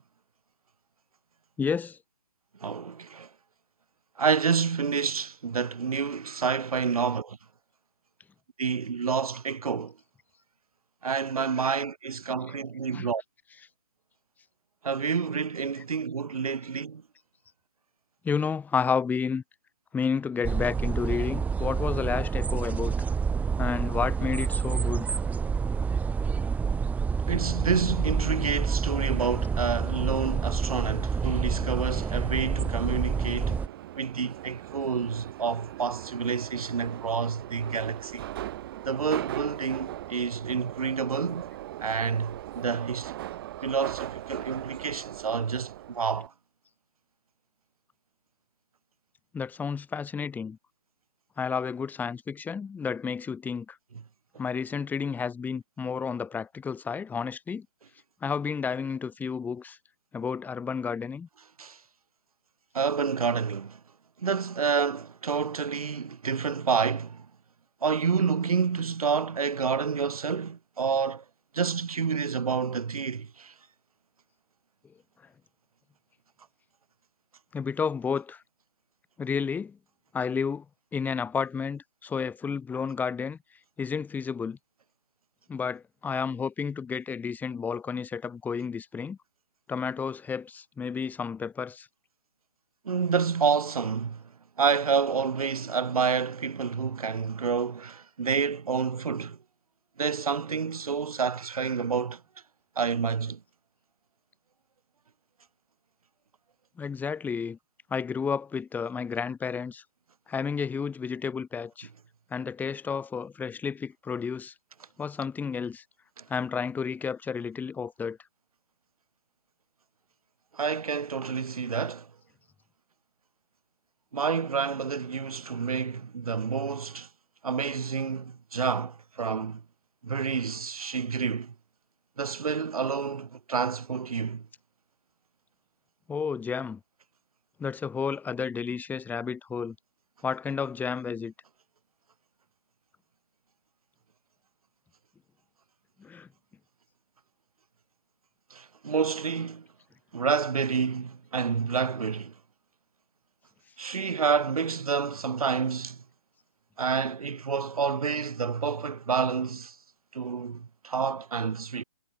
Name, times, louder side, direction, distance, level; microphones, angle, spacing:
voice 1, 1.6-2.0 12.9-13.1 18.2-19.4 19.9-23.0 23.6-25.2 49.3-50.6 51.4-53.8 54.4-57.7 58.2-59.8 60.1-61.3 77.5-78.4 79.2-79.8 80.1-80.7 80.9-83.4 83.8-84.6 85.5-89.2 89.7-91.9 106.8-107.6 107.9-109.8 110.3-111.9 112.3-114.5 115.0-115.8 116.3-118.2 136.1-136.8 137.6-139.8 140.2-141.3 146.0-146.3, left 6 dB, 10° left, 6.9 m, -31 dB
voice 2, 2.6-3.3 4.2-7.4 8.6-9.9 11.0-13.2 14.8-17.0 27.3-33.6 33.9-38.2 38.8-41.4 41.8-43.1 43.6-46.3 61.6-61.8 62.7-63.8 64.2-67.3 67.8-71.2 71.5-73.5 92.8-94.2 94.6-99.4 100.0-102.2 102.7-103.4 120.5-122.1 124.1-127.1 127.4-129.6 130.0-131.5 132.2-134.4 148.5-149.7 150.1-152.3 153.8-156.0 156.8-159.7 160.1-161.8, right 6 dB, 70° right, 3.4 m, -28 dB
sound 1, 20.4-33.7, right 5 dB, 10° right, 2.3 m, -28 dB
Subway metro underground, 32.0-46.3, right 14 dB, 40° right, 4.8 m, -40 dB
hypercardioid pair, 145°, 19 cm